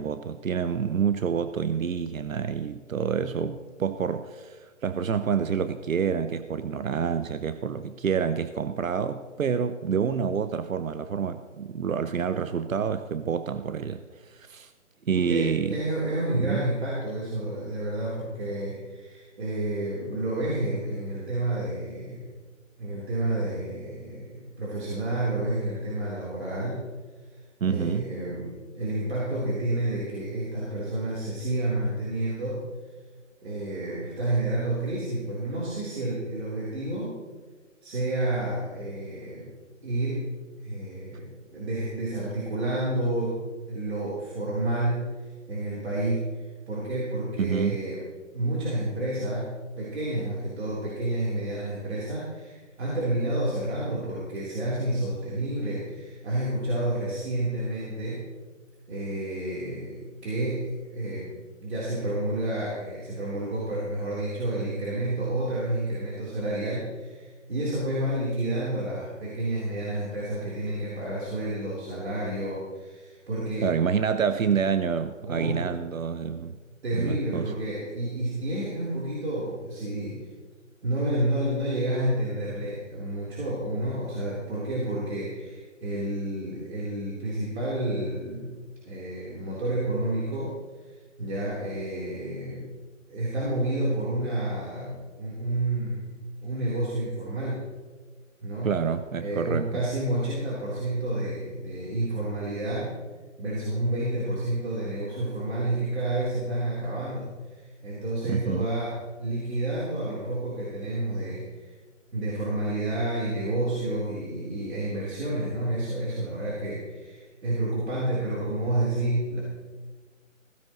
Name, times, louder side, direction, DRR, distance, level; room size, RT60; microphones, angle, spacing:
voice 1, 0.0-14.7 15.1-15.8 16.4-16.6 27.6-28.1 47.4-47.8 73.6-76.6 77.0-77.5 98.6-99.8 108.2-108.7, right 7 dB, 85° right, 12 dB, 0.7 m, -28 dB
voice 2, 15.1-22.2 22.8-26.8 27.7-32.6 33.4-37.1 37.8-39.6 39.8-40.3 40.6-43.4 43.7-45.1 45.5-48.0 48.3-58.3 58.9-73.7 74.5-74.6 75.2-75.7 76.8-80.2 80.8-88.6 88.8-90.6 90.9-92.7 93.1-94.9 95.2-96.1 96.4-97.7 98.4-98.7 99.2-102.9 103.4-111.7 112.1-119.4, right 1 dB, 55° right, -7 dB, 3.8 m, -30 dB
16.0 x 14.5 x 3.1 m, 1.4 s
hypercardioid pair, 155°, 39 cm